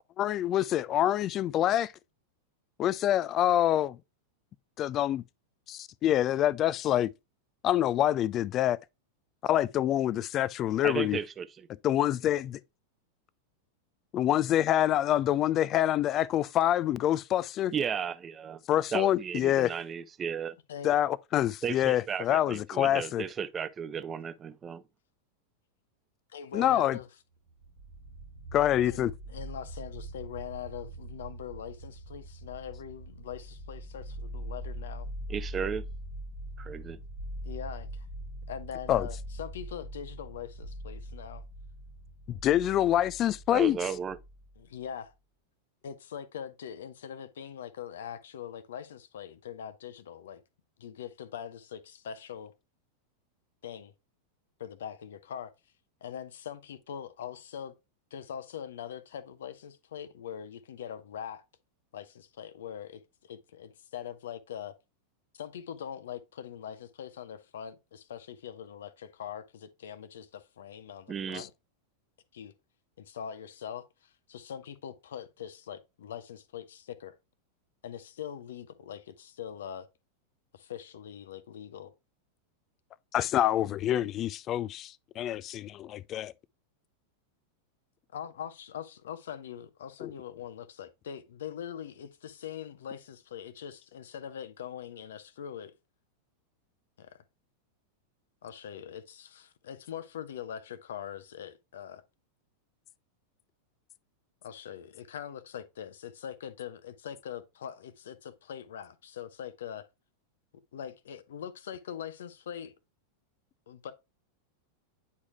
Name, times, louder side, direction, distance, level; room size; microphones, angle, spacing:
voice 1, 0.2-1.9 2.8-4.0 4.8-5.2 5.7-7.1 7.6-8.8 9.4-11.2 11.8-12.6 14.1-17.7 18.7-19.7 20.8-23.2 26.5-27.0 28.5-29.1 38.9-39.1 42.4-43.8 71.4-71.5 83.1-85.7 86.1-86.3 90.0-90.1, left 12 dB, 30° left, 0.4 m, -26 dB
voice 2, 10.8-11.7 17.7-18.6 18.9-20.6 21.6-24.8 35.3-35.8 36.6-37.0 43.5-44.2 71.1-71.4, right 7 dB, 20° right, 0.6 m, -34 dB
voice 3, 26.3-27.1 28.9-35.1 37.4-38.1 38.5-41.4 44.6-45.1 45.8-50.4 50.8-52.5 53.6-53.9 54.6-55.5 56.0-57.7 58.1-61.4 61.9-64.8 65.3-71.5 72.3-72.5 73.0-77.1 77.8-79.9 80.5-81.9 88.1-95.7 97.0-97.2 98.4-102.0 104.4-109.9 110.7-112.7 113.7-113.9, left 9 dB, 60° left, 0.9 m, -42 dB
sound 1, 27.4-44.8, right 1 dB, 85° right, 1.5 m, -42 dB
9.6 x 4.8 x 2.2 m
figure-of-eight pair, 90°, 0 cm